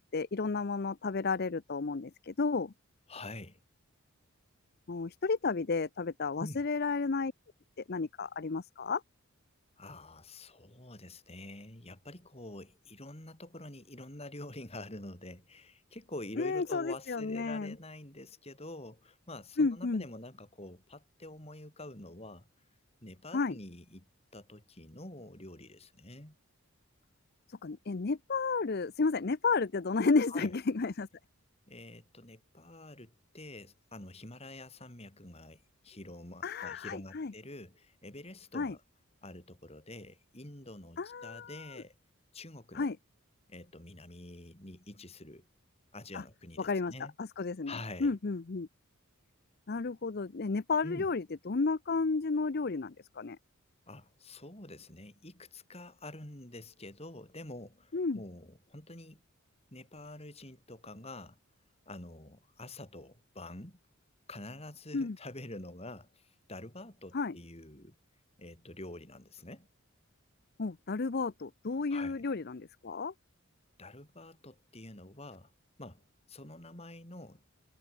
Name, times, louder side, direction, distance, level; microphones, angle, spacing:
voice 1, 0.1-2.7 4.9-7.3 7.9-9.0 16.4-17.7 19.6-20.0 23.3-23.5 27.5-31.1 36.4-37.3 38.5-38.7 41.0-41.6 42.7-43.0 46.1-46.2 46.6-46.9 47.2-48.7 49.7-53.4 57.9-58.2 64.9-65.2 67.1-67.3 70.6-73.1, left 4 dB, 45° left, 0.6 m, -32 dB
voice 2, 3.1-3.6 6.4-6.6 9.8-22.5 23.0-24.0 24.3-26.4 30.3-30.5 31.7-38.8 39.2-41.9 42.3-42.9 43.5-45.5 45.9-47.1 47.7-48.1 50.8-51.1 53.9-59.2 59.7-61.4 61.9-63.8 64.3-68.0 68.4-69.7 71.9-72.3 73.8-75.5 75.8-77.4, left 2 dB, 30° left, 4.3 m, -47 dB
head